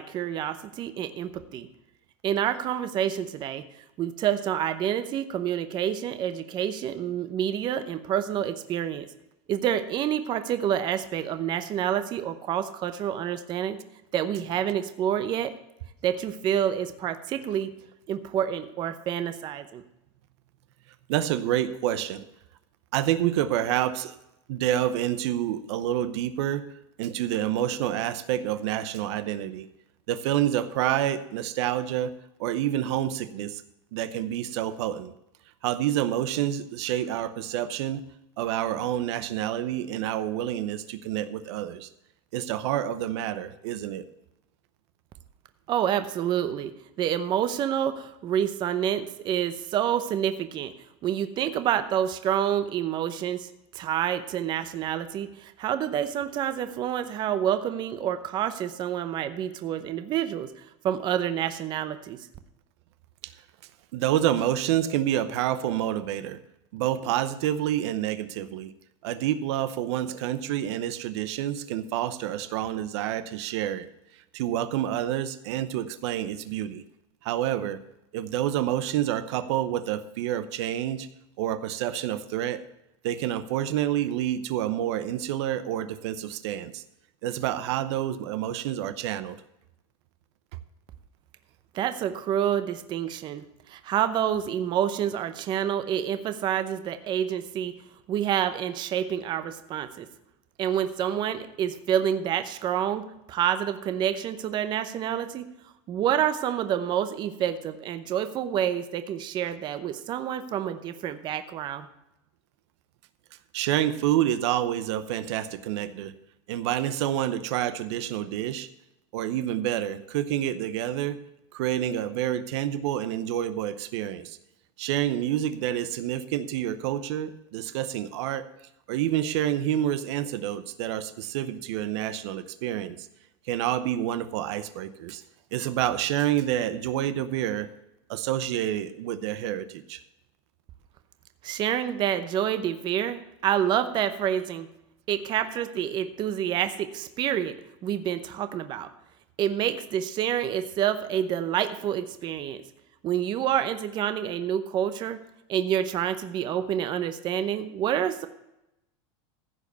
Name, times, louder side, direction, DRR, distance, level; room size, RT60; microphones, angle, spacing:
voice 1, 0.0-1.7 2.2-3.6 4.0-9.1 9.5-13.8 14.1-15.5 16.0-17.7 18.1-19.8 45.7-46.7 47.0-50.7 51.0-62.2 91.7-93.4 93.7-97.7 98.1-100.1 100.6-105.4 105.9-111.9 141.4-144.7 145.1-147.5 147.8-148.9 149.4-152.6 153.0-155.2 155.5-158.3, right 10 dB, 30° right, 10 dB, 0.7 m, -28 dB
voice 2, 21.1-22.2 22.9-24.2 24.5-26.6 27.0-29.7 30.1-32.1 32.4-33.6 33.9-35.1 35.6-38.0 38.4-41.9 42.3-44.0 63.2-63.3 63.9-66.4 66.7-68.7 69.0-73.9 74.3-76.8 77.2-77.8 78.1-81.1 81.4-82.6 83.0-86.8 87.2-89.4 113.5-116.1 116.5-118.7 119.1-121.2 121.5-124.4 124.8-128.4 128.9-133.1 133.5-135.2 135.5-137.7 138.1-140.0, right 12 dB, 65° right, 12 dB, 0.8 m, -28 dB
15.0 x 5.1 x 6.8 m, 0.87 s
supercardioid pair, 155°, 15 cm